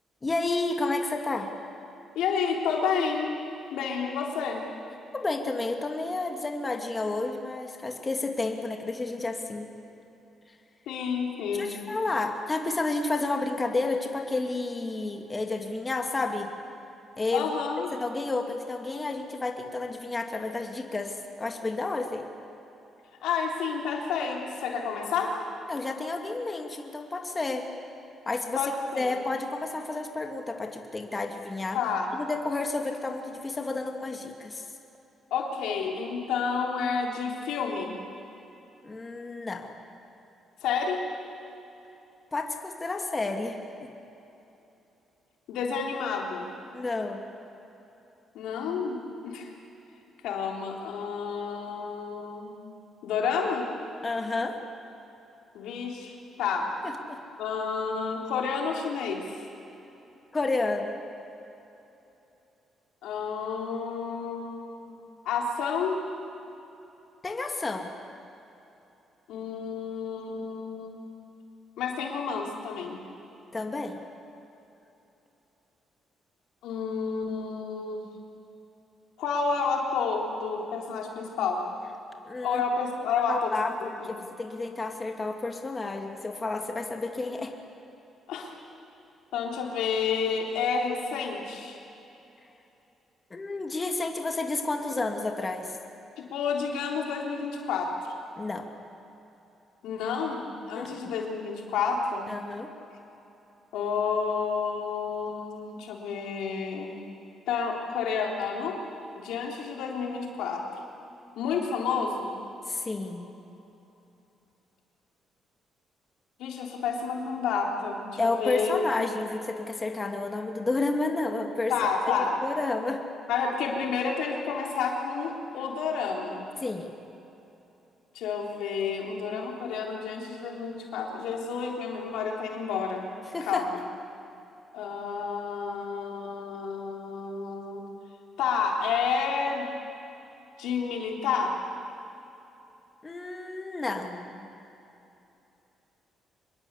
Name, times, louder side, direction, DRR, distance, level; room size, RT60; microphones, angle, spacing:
voice 1, 0.2-1.5 5.1-9.7 11.5-16.5 17.2-17.5 17.8-22.3 25.7-27.7 28.3-28.6 29.0-31.8 32.1-34.6 38.8-39.7 42.3-43.9 46.7-47.2 54.0-54.6 57.1-57.2 60.3-61.0 67.2-67.9 73.5-74.0 82.2-82.6 83.3-87.5 93.3-95.8 98.4-98.7 100.7-100.9 102.3-102.7 112.7-113.3 118.2-123.0 126.6-126.9 133.3-133.6 143.0-144.5, left 3 dB, 25° left, 3 dB, 2.3 m, -31 dB
voice 2, 2.2-3.3 3.7-4.7 10.9-11.8 17.3-17.9 23.2-25.3 28.6-29.2 31.7-32.1 35.3-37.9 40.6-41.0 45.5-46.5 48.3-49.5 50.2-52.6 53.0-53.7 55.5-56.7 57.4-59.3 63.0-66.0 69.3-71.1 71.8-73.0 76.6-78.0 79.2-81.6 82.4-83.5 83.8-84.1 88.3-88.5 89.3-91.8 96.2-98.1 99.8-102.3 103.7-107.0 107.5-108.8 109.2-110.6 111.4-112.3 116.4-119.0 121.7-122.4 123.3-126.5 128.1-133.1 133.4-133.8 134.7-137.9 138.4-139.7 140.6-141.5, left 5 dB, 90° left, 1 dB, 3.6 m, -30 dB
25.5 x 21.5 x 8.4 m, 2.9 s
cardioid pair, 90°, 0 cm